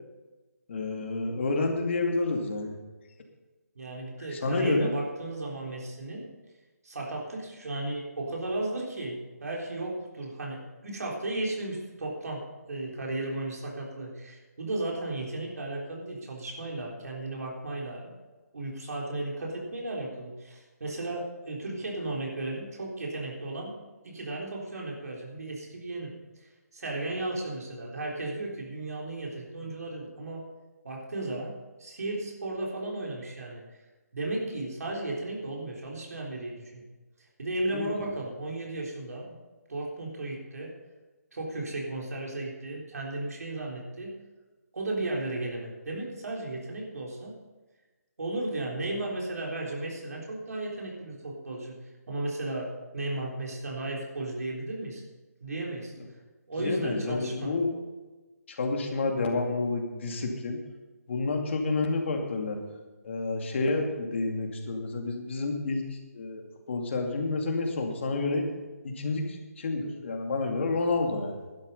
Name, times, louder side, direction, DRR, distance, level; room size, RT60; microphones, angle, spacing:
voice 1, 0.7-2.8 4.3-4.9 37.7-38.1 56.0-56.1 56.6-57.7 58.5-60.6 61.1-62.6 63.0-68.5 68.8-71.5, left 3 dB, 45° left, 2 dB, 2.3 m, -29 dB
voice 2, 3.8-6.2 6.8-18.2 18.5-23.7 24.0-26.1 26.4-30.4 30.8-31.5 31.8-33.6 34.1-36.8 37.2-39.3 39.7-40.7 41.3-44.1 44.7-47.3 48.2-51.8 52.1-55.0 55.4-55.9 56.5-57.5, right 2 dB, 70° right, -2 dB, 3.8 m, -35 dB
11.5 x 11.5 x 5.5 m, 1.2 s
hypercardioid pair, 165°, 9 cm